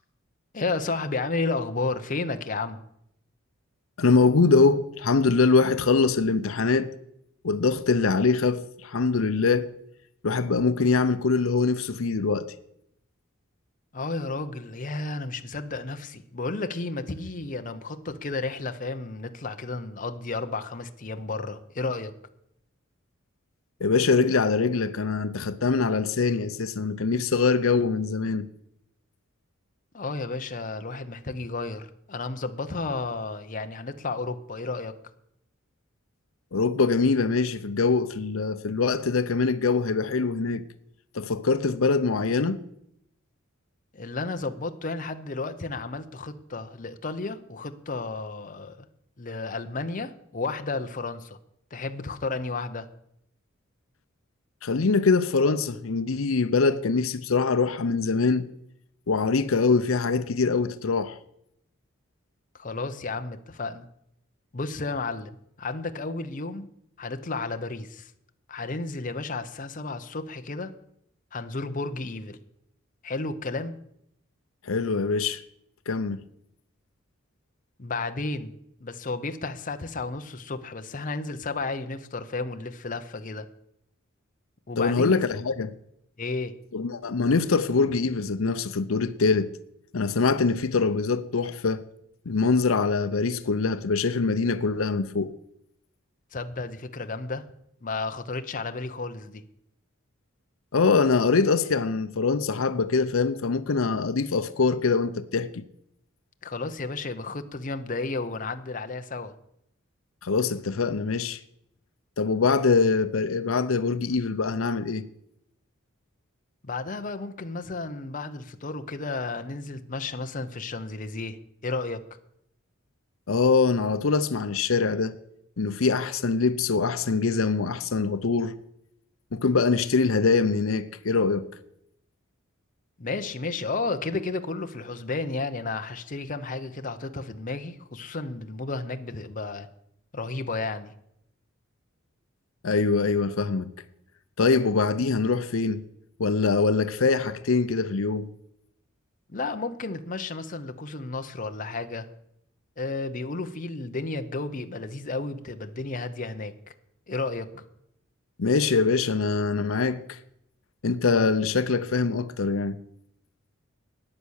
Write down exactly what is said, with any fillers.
ايه يا صاحبي، عامل ايه؟ الاخبار؟ فينك يا عم؟ انا موجود اهو، الحمد لله. الواحد خلص الامتحانات والضغط اللي عليه خف، الحمد لله. الواحد بقى ممكن يعمل كل اللي هو نفسه فيه دلوقتي. اه يا راجل، يا انا مش مصدق نفسي. بقول لك ايه، ما تيجي؟ انا مخطط كده رحله، فاهم؟ نطلع كده نقضي اربع خمس ايام بره، ايه رايك؟ يا باشا، رجلي على رجلك. انا انت خدتها من على لساني اساسا. انا كان نفسي اغير جو من زمان. اه يا باشا، الواحد محتاج يغير. انا مظبطها يعني، هنطلع اوروبا، ايه رايك؟ اوروبا جميلة، ماشي. في الجو في, ال... في الوقت ده كمان الجو هيبقى حلو هناك. طب فكرت في بلد معينة؟ اللي انا ظبطته يعني لحد دلوقتي، انا عملت خطه لايطاليا وخطه لالمانيا وواحده لفرنسا. تحب تختار انهي واحده؟ خلينا كده في فرنسا، يعني دي بلد كان نفسي بصراحة اروحها من زمان، وعريقة قوي، فيها حاجات كتير قوي تتراح. خلاص يا عم، اتفقنا. بص يا معلم، عندك أول يوم هنطلع على باريس. هننزل يا باشا على الساعة سبعة الصبح كده، هنزور برج إيفل. حلو الكلام. حلو يا باشا، كمل. بعدين بس هو بيفتح الساعة تسعة ونص الصبح، بس احنا هننزل سبعة عادي، نفطر فاهم، ونلف لفة كده. طب انا هقول وبعدين لك على حاجة. ايه؟ طب ما ما نفطر في برج ايفل ذات نفسه في الدور الثالث. انا سمعت ان في ترابيزات تحفة. المنظر على باريس كلها، بتبقى شايف المدينة كلها من فوق. تصدق دي فكرة جامدة، ما خطرتش على بالي خالص دي. اه، انا قريت اصلي عن فرنسا حبة كده، فاهم؟ فممكن اضيف افكار كده وانت بتحكي. خلاص يا باشا، يبقى الخطة دي مبدئية ونعدل عليها سوا. خلاص اتفقنا، ماشي. طب وبعد بعد برج ايفل بقى هنعمل ايه؟ بعدها بقى ممكن مثلا بعد الفطار وكده ننزل نتمشى مثلا في الشانزليزيه، ايه رأيك؟ اه، انا على طول اسمع عن الشارع ده، انه فيه احسن لبس واحسن جزم واحسن عطور. ممكن بقى نشتري الهدايا من هناك، ايه رأيك؟ ماشي ماشي، اه كده كده كله في الحسبان يعني. انا هشتري كام حاجة كده حاططها في دماغي، خصوصا إن الموضة هناك بتبقى رهيبة يعني. ايوه ايوه، فاهمك. طيب وبعديها هنروح فين؟ ولا ولا كفايه حاجتين كده في اليوم؟ لا، ممكن نتمشى مثلا لقوس النصر ولا حاجة. آه بيقولوا فيه الدنيا الجو بيبقى لذيذ قوي، بتبقى الدنيا هادية هناك، ايه رأيك؟ ماشي يا باشا، انا انا معاك. انت اللي شكلك فاهم اكتر يعني.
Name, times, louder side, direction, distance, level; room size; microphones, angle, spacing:
voice 1, 0.5-2.8 13.9-22.1 29.9-35.0 43.9-48.9 49.2-51.4 51.7-52.9 62.5-63.9 64.5-66.7 67.0-68.1 68.5-70.7 71.3-72.4 73.0-73.8 77.8-78.5 78.8-83.5 84.7-85.2 86.2-86.6 96.3-97.5 97.8-99.4 106.4-109.3 116.6-121.4 121.6-122.0 133.0-139.7 140.1-140.9 149.3-152.1 152.8-156.5 157.1-157.6, left 3 dB, 40° left, 0.7 m, -32 dB
voice 2, 4.0-6.9 7.4-9.7 10.2-12.5 23.8-28.5 36.5-40.6 41.1-42.6 54.6-58.4 59.1-61.2 74.6-75.4 75.9-76.2 84.8-85.7 86.7-89.5 89.9-91.8 92.3-95.3 100.7-105.6 110.2-111.4 112.2-115.1 123.3-125.2 125.6-128.6 129.3-131.5 142.6-143.7 144.4-145.8 146.2-148.3 158.4-160.2 160.8-162.8, left 4 dB, 75° left, 0.7 m, -23 dB
14.0 x 9.7 x 6.4 m
head